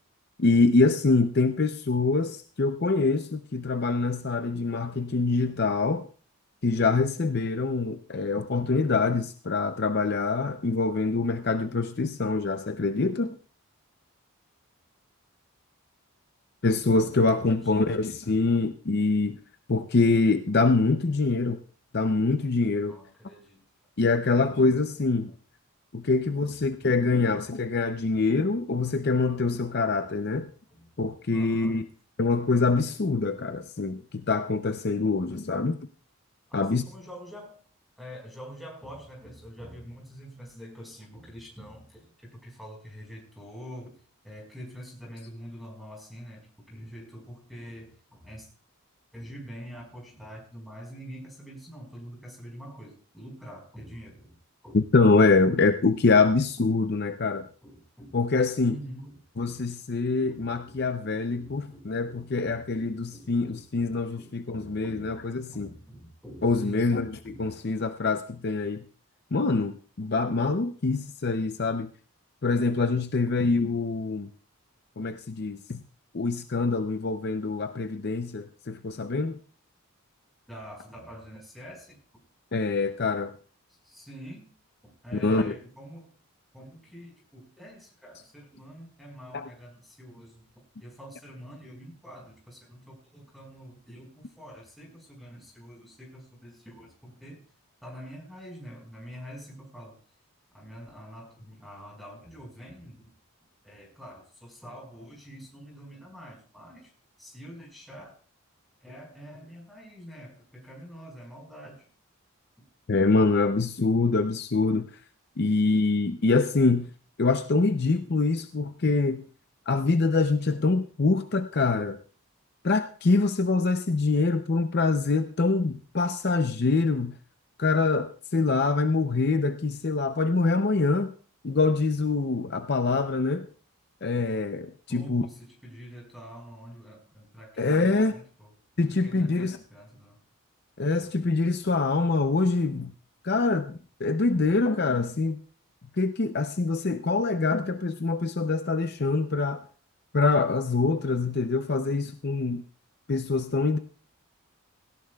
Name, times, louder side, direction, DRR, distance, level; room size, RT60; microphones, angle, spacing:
voice 1, 0.4-6.1 6.6-13.4 16.6-19.4 19.7-21.6 21.9-23.0 24.0-25.3 25.9-30.5 31.0-31.9 32.2-35.8 36.5-36.8 54.7-57.5 58.1-58.7 59.4-65.7 66.4-67.1 67.4-68.8 69.3-71.9 72.4-74.3 75.0-75.8 76.1-79.4 82.5-83.3 85.2-85.5 89.3-89.5 112.9-114.9 115.4-116.9 117.2-119.2 119.7-122.0 122.6-127.2 127.6-131.1 131.4-133.5 134.0-135.2 137.6-138.1 138.8-139.6 140.8-142.9 143.2-145.4 146.0-149.6 150.1-152.6 153.1-153.8, left 3 dB, 45° left, 8 dB, 0.6 m, -25 dB
voice 2, 17.4-17.8 22.9-23.6 24.9-25.1 26.4-27.4 29.9-31.8 36.5-37.6 38.0-48.5 49.1-54.4 54.6-54.8 55.5-55.7 56.6-56.7 57.3-59.6 60.3-67.6 80.5-82.0 83.8-84.5 84.8-86.1 86.5-90.4 90.8-97.4 97.8-100.0 100.5-103.0 103.6-106.9 107.2-108.1 108.8-111.9 112.6-112.7 134.9-140.2 144.3-144.6, equal, ahead, -2 dB, 4.8 m, -46 dB
17.5 x 17.0 x 2.3 m, 0.41 s
head